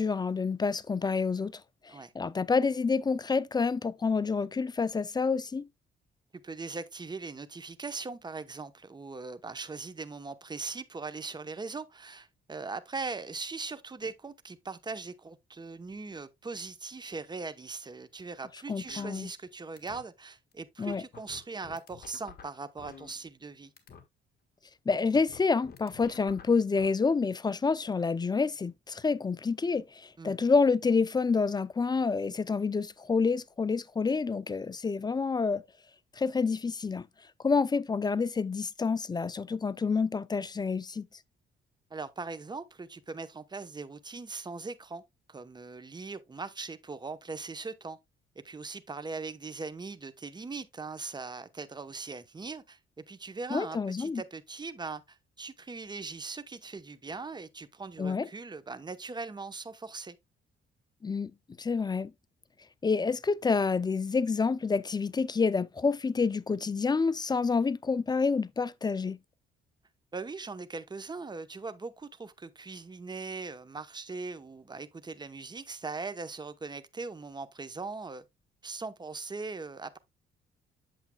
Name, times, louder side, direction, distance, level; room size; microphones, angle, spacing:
voice 1, 0.0-5.7 18.7-19.3 20.8-21.0 24.9-35.6 36.2-37.1 37.4-41.1 53.5-54.2 58.0-58.3 61.0-61.3 61.6-62.1 62.8-69.2, left 4 dB, 20° left, 0.4 m, -28 dB
voice 2, 6.4-23.7 30.2-30.4 41.9-45.0 45.3-48.0 48.4-60.2 70.1-78.2 78.6-80.0, right 4 dB, 20° right, 0.9 m, -40 dB
sound 1, 18.9-19.5 19.8-20.0 20.5-20.6 20.9-23.5 23.8-24.0 24.9-26.9, left 7 dB, 50° left, 1.6 m, -50 dB
8.4 x 7.4 x 2.2 m
cardioid pair, 90°, 20 cm